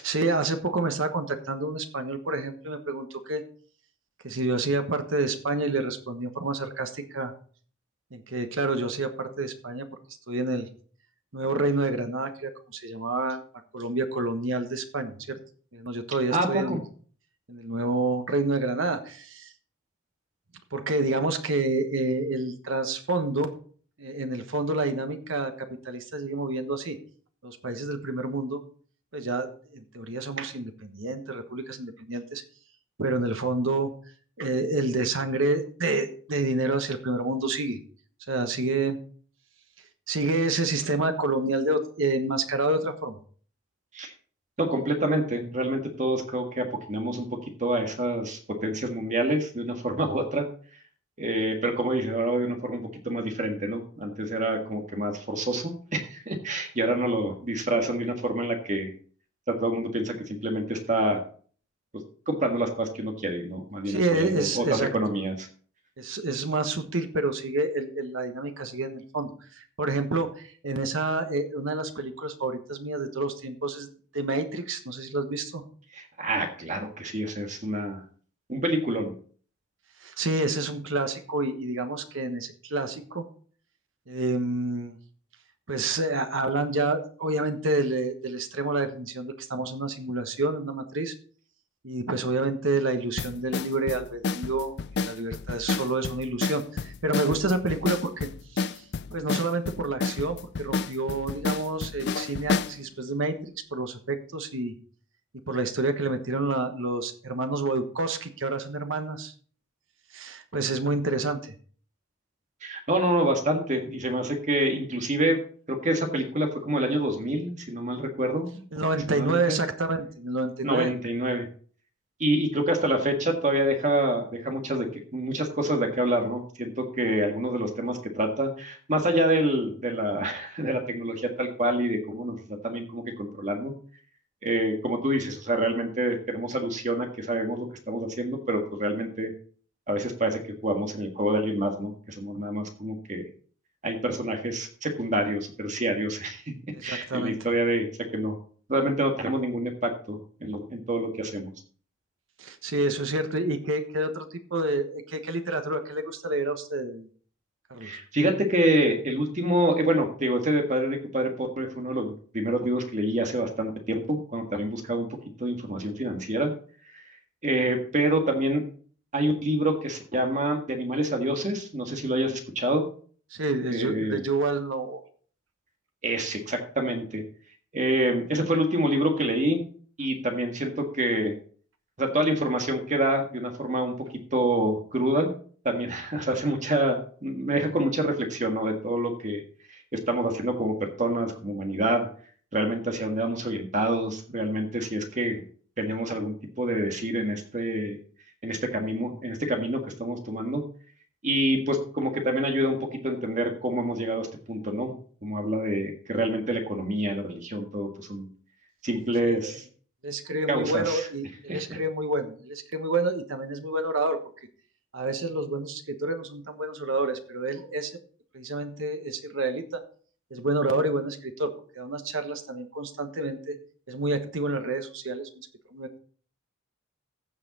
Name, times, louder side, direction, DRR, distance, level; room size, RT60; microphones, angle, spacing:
voice 1, 0.0-3.4 4.2-7.3 8.1-9.9 10.3-10.7 11.3-13.4 13.7-15.4 15.7-16.8 17.5-19.5 20.7-23.5 24.0-25.5 25.8-27.0 27.4-28.6 29.1-32.4 33.0-33.9 34.4-37.8 38.3-39.0 40.1-43.2 63.9-64.9 66.0-75.6 80.0-83.2 84.1-85.0 85.7-91.1 91.8-98.3 98.5-98.7 99.1-104.7 105.5-109.3 110.1-111.5 118.7-120.9 146.7-147.5 152.4-154.2 154.5-157.1 157.7-157.9 173.3-175.0 209.2-209.5 210.0-214.2 214.9-217.9 218.3-219.8 220.3-223.6 223.9-225.3 225.7-226.0, right 2 dB, 75° right, 8 dB, 1.3 m, -28 dB
voice 2, 16.3-16.8 43.9-44.1 44.6-50.5 51.2-58.9 59.5-61.2 62.3-65.5 75.9-78.0 78.5-79.1 112.6-115.4 115.7-118.6 119.1-119.7 120.6-121.5 122.2-132.4 132.6-133.7 134.4-139.3 139.9-143.3 143.8-146.4 146.8-148.4 148.7-151.5 157.8-163.7 164.1-166.5 166.9-167.0 167.4-168.6 169.1-172.9 173.7-174.2 176.0-177.2 177.7-179.7 180.0-181.4 182.0-183.9 184.3-185.3 185.7-189.4 189.7-192.1 192.5-195.4 195.8-198.0 198.4-200.6 201.2-204.9 205.2-208.3 208.8-209.6 210.5-211.1 211.5-211.8, right 1 dB, 35° right, 4 dB, 1.8 m, -27 dB
sound 1, 93.2-102.8, left 4 dB, 55° left, 0.4 m, -30 dB
15.0 x 5.7 x 4.2 m, 0.44 s
head